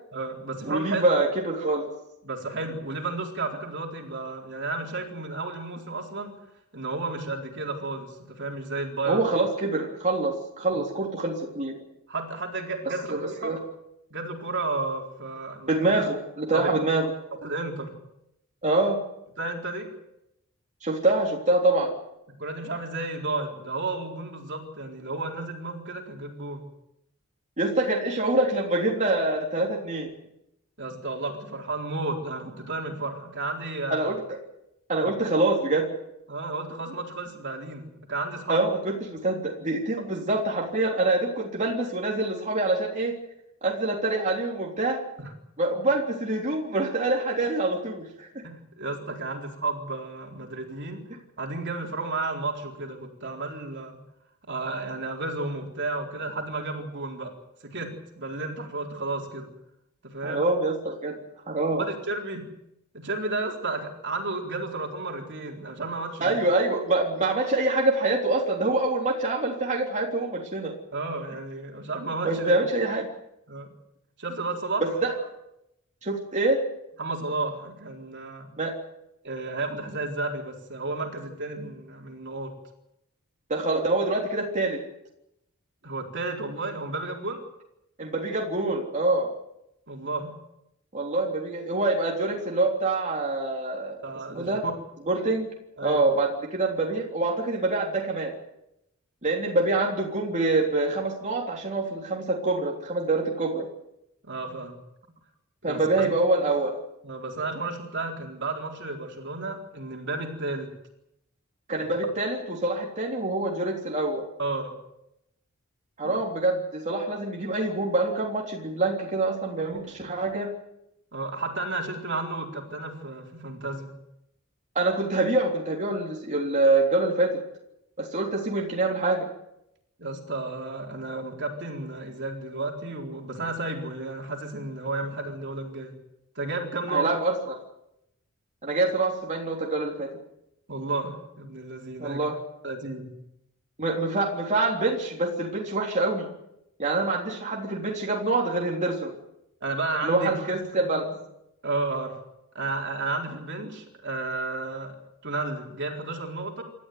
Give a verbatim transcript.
آه، بس فعلا حلو. وليفا كبر خالص. بس حلو، وليفاندوسكي على فكره دلوقتي بقى، يعني انا شايفه من اول الموسم اصلا ان هو مش قد كده خالص، انت فاهم، مش زي البايرن. هو خلاص كبر، خلص خلص كورته خلصت ليه. حتى حتى جات بس له بس كوره جات له كوره في بدماغه اللي طلعها بدماغه بتاعت الانتر اه بتاع انت دي. شفتها شفتها طبعا. الكوره دي مش عارف ازاي ضاعت، ده هو والجون بالظبط، يعني لو هو نازل دماغه كده كان جاب جون. يا اسطى كان ايه شعورك لما جبنا ثلاثة اتنين؟ يا اسطى والله كنت فرحان موت، انا كنت طاير من الفرحه، كان عندي انا قلت انا قلت خلاص بجد. اه قلت خلاص الماتش خلص بقى لينا، كان عندي اصحابي اه ما كنتش مصدق، دقيقتين بالظبط حرفيا. انا يا دوب كنت بلبس ونازل لاصحابي علشان ايه، انزل اتريق عليهم وبتاع، ب- بلبس الهدوم رحت قالع حاجه على طول. يا اسطى كان عندي اصحاب آه، مدريديين قاعدين جنبي بيتفرجوا معايا على الماتش وكده، كنت عمال آه، يعني اغيظهم وبتاع وكده لحد ما جابوا الجون بقى، سكت بلمت حرفيا، قلت خلاص كده، انت فاهم. حرام يا اسطى بجد واد حرام. التشيربي التشيربي ده يا اسطى عنده جاله سرطان مرتين، انا مش عارف ما عملش ليه. ايوه ايوه ما, ما عملش اي حاجه في حياته اصلا، ده هو اول ماتش عمل فيه حاجه في حياته هو ماتشنا. اه يعني مش عارف ما ما عملش بيعملش ليه. اي حاجه. اه شفت الواد بس صلاح؟ ده شفت ايه. محمد صلاح كان ما آه، هياخد الحذاء الذهبي، بس هو المركز الثاني من من النقاط. ده خلاص، ده هو دلوقتي كده التالت. هو الثالث والله، هو مبابي جاب جون امبابي جاب جول اه. والله. والله امبابي جاب- هو يبقى جوريكس اللي هو بتاع آه، اسمه آه، ده سبورت. سبورتنج اه، ايوه وبعد كده امبابي، واعتقد امبابي عداه كمان، لان امبابي عنده الجون ب- بخمس نقط عشان هو في الخمسه الكبرى، في الخمس دوريات الكبرى، اه فاهم. بس فامبابي بس هيبقى هو الاول. آه، بس انا اخر مره شفتها كان بعد ماتش برشلونه ان مبابي الثالث. كان امبابي الثالث وصلاح الثاني وهو جوريكس الاول. اه حرام بجد، صلاح لازم يجيب اي جون، بقاله كام ماتش ببلانك كده اصلا ما بيعملش حاجه. اه حتى انا شلت عنه الكابتنه في في فانتازي. انا كنت هبيعه كنت هبيعه الس- الجوله اللي فاتت، بس قلت اسيبه يمكن يعمل حاجه. يا اسطى انا كابتن ايزاك دلوقتي و... بس انا سايبه، يعني حاسس ان هو يعمل حاجه الجوله الجايه. انت جايب كام هيلعب نقطه؟ ارسنال. انا جايب سبعة وسبعين نقطه الجوله اللي فاتت. والله يا ابن الذين انا جايب والله ثلاثين. م- مفع- مفعل بنش، بس البنش وحشه قوي. يعني انا ما عنديش حد في البنش جاب نقط غير هندرسون، انا بقى اللي هو عندي حارس كريستال بالاس. اه عارف. انا انا عندي في البنش آه... تونالي جايب حداشر نقطه،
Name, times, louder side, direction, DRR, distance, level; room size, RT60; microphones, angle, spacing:
voice 1, 0.1-1.2 2.2-6.3 6.7-9.3 10.7-10.8 12.1-13.6 14.1-15.8 16.5-16.8 17.4-18.0 19.4-19.9 22.4-26.6 30.8-34.1 35.0-35.1 36.3-38.7 45.2-45.3 48.4-51.0 51.4-54.0 54.4-57.3 57.6-59.5 60.0-60.4 61.6-62.5 62.9-66.4 70.9-72.6 73.5-73.7 74.2-74.8 77.0-78.5 79.2-82.5 85.8-87.4 89.9-90.4 94.0-94.7 95.8-96.0 104.2-104.8 105.6-106.1 107.0-110.7 111.8-111.9 114.4-114.8 116.0-116.2 119.7-120.1 121.1-123.9 130.0-136.0 136.4-137.1 140.7-142.2 142.6-143.1 149.6-150.3 151.6-152.2 152.5-154.9 155.2-156.6, right 3 dB, 55° right, 2 dB, 4.2 m, -32 dB
voice 2, 0.7-1.9 9.0-11.8 12.9-13.6 15.7-17.0 18.6-19.0 20.8-22.0 27.6-30.1 33.9-34.1 34.9-35.9 38.5-43.1 43.6-45.0 45.6-48.4 60.2-61.2 61.5-61.8 66.2-70.7 72.2-73.1 74.8-75.1 76.0-76.6 78.6-78.7 83.5-84.8 88.0-89.3 90.9-94.0 94.3-94.6 95.1-95.5 95.8-98.3 99.2-103.7 105.6-106.8 111.7-114.2 116.0-120.5 124.8-127.4 128.0-129.3 136.9-137.6 138.6-140.1 142.0-142.4 143.8-146.3 146.8-149.2 150.0-151.2, right 2 dB, 35° right, -1 dB, 3.5 m, -25 dB
27.5 x 13.5 x 9.4 m, 0.84 s
head